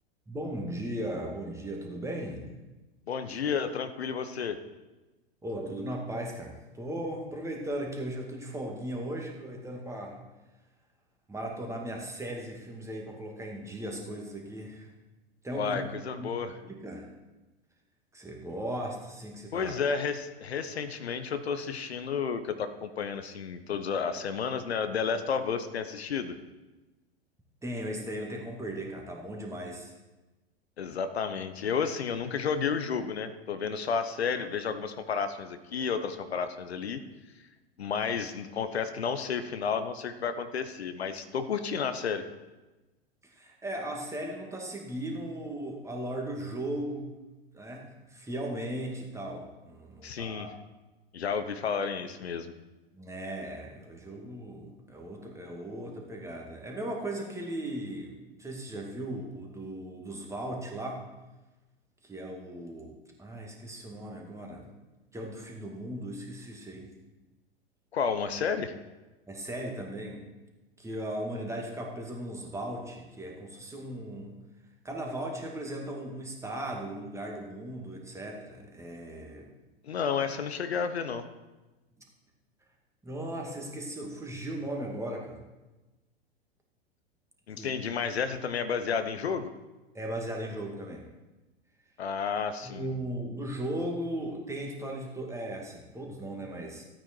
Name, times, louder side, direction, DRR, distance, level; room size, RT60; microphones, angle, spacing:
voice 1, 0.3-2.5 5.4-10.2 11.3-14.9 15.4-15.8 16.2-16.3 16.6-17.1 18.1-19.7 27.6-29.9 43.2-47.1 47.5-50.5 52.9-58.1 58.4-61.0 62.0-64.7 65.1-66.9 69.3-70.3 70.8-74.4 74.8-79.5 83.0-85.4 87.5-87.7 89.9-91.0 92.6-96.8, right 1 dB, 10° right, 0 dB, 2.2 m, -37 dB
voice 2, 3.1-4.6 15.5-16.6 19.5-26.3 30.8-37.0 37.8-42.2 50.0-50.5 51.1-52.5 67.9-68.7 79.8-81.3 87.5-89.5 92.0-92.9, left 6 dB, 85° left, 10 dB, 0.9 m, -31 dB
13.5 x 8.9 x 4.5 m, 1.1 s
hypercardioid pair, 100°, 31 cm